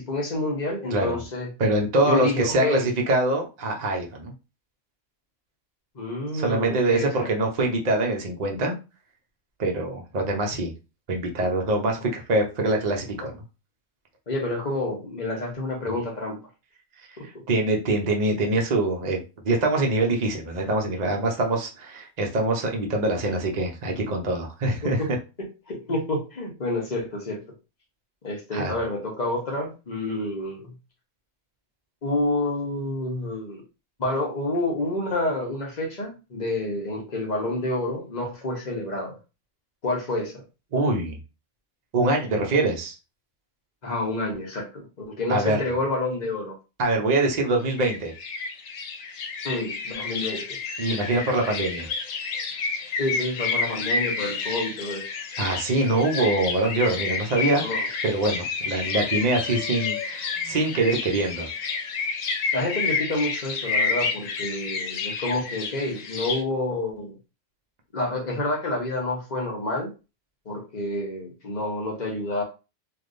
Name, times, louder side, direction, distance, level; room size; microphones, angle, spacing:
voice 1, 0.0-1.5 2.0-2.9 5.9-7.3 13.2-13.3 14.3-16.4 17.2-17.3 25.0-25.1 25.7-27.4 28.2-30.7 32.0-33.6 34.0-39.2 39.8-40.4 43.8-46.6 49.4-50.6 53.0-55.1 57.6-57.9 62.5-67.1 67.9-69.9 70.5-72.4, left 2 dB, 35° left, 1.0 m, -28 dB
voice 2, 1.6-4.3 6.3-8.8 9.6-10.7 11.1-13.4 15.9-16.0 17.5-19.2 19.4-25.0 28.5-28.7 40.7-41.2 41.9-43.0 45.3-45.6 46.8-48.1 50.8-51.9 55.4-61.5, right 2 dB, 40° right, 0.7 m, -24 dB
sound 1, 47.7-66.4, left 5 dB, 85° left, 1.0 m, -30 dB
3.3 x 2.5 x 2.5 m
omnidirectional pair, 1.3 m